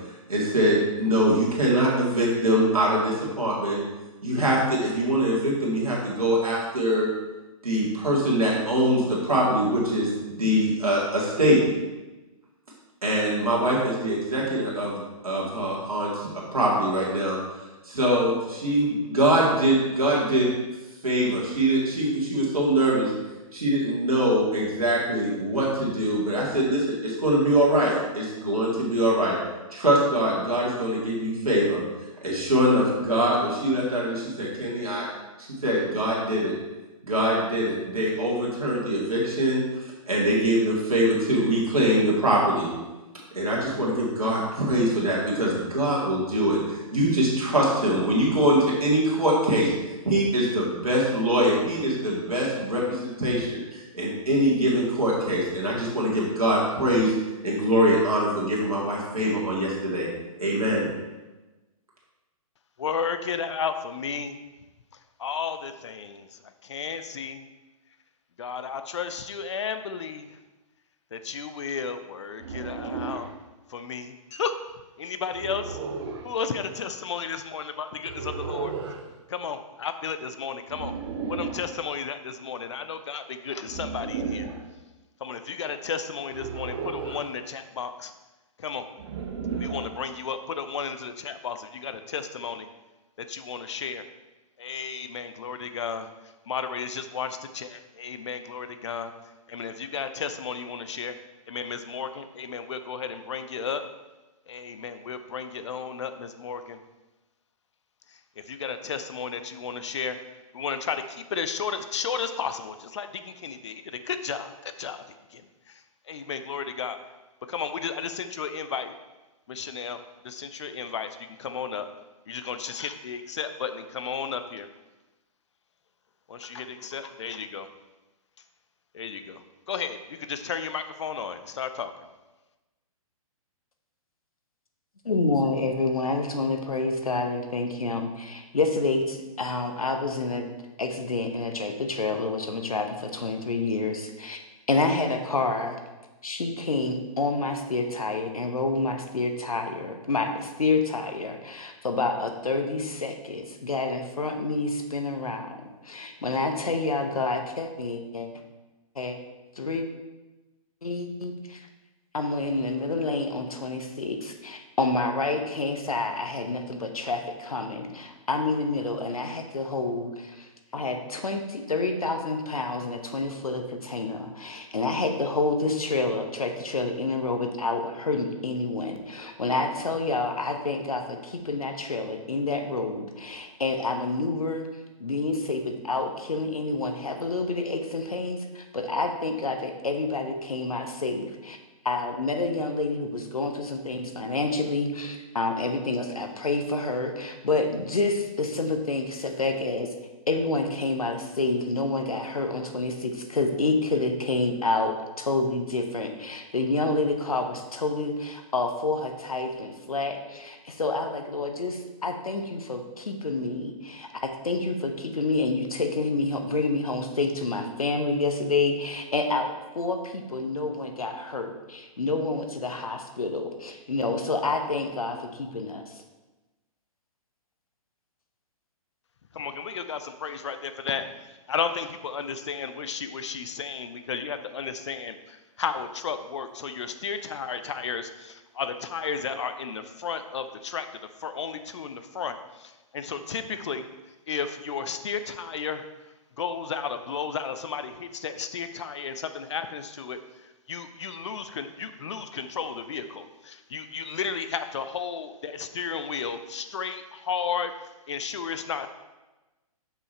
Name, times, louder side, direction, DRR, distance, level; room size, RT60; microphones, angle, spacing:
voice 1, 0.3-3.8 4.2-7.1 7.6-11.6 13.0-17.4 17.9-20.5 21.0-23.1 23.5-29.4 29.7-31.8 32.2-35.1 35.4-36.5 37.1-39.6 40.1-42.7 43.3-49.7 50.1-57.1 57.4-60.1 60.4-60.9, equal, 75° right, -4 dB, 2.1 m, -23 dB
voice 2, 62.8-64.4 65.2-67.5 68.4-70.4 71.1-73.3 73.7-74.7 75.0-75.8 76.2-78.7 79.3-80.9 81.3-84.5 85.2-88.1 88.6-88.8 89.6-92.7 93.2-94.0 94.6-96.1 96.5-99.1 99.5-101.1 101.5-103.8 104.5-106.8 108.4-110.2 110.5-115.0 115.3-115.8 116.1-117.0 117.5-118.9 119.5-121.9 122.3-124.7 126.3-127.7 128.9-131.9 229.3-231.1 231.5-240.9 241.2-243.9 244.3-245.9 246.4-257.7 258.1-258.9, left 6 dB, 50° left, 10 dB, 0.5 m, -33 dB
sound 1, 72.4-73.3 75.3-76.3 78.0-79.0 80.7-81.7 83.6-84.6 86.3-87.3 89.0-90.0, right 5 dB, 45° right, 0.8 m, -33 dB
voice 3, 135.0-140.5 140.8-144.4 144.7-145.8 146.2-158.3 158.9-159.2 159.6-159.8 160.8-161.7 162.1-184.7 185.0-191.6 191.8-199.9 200.3-226.0, left 3 dB, 70° left, 5 dB, 1.0 m, -28 dB
6.9 x 5.7 x 4.3 m, 1.1 s
figure-of-eight pair, 120°, 19 cm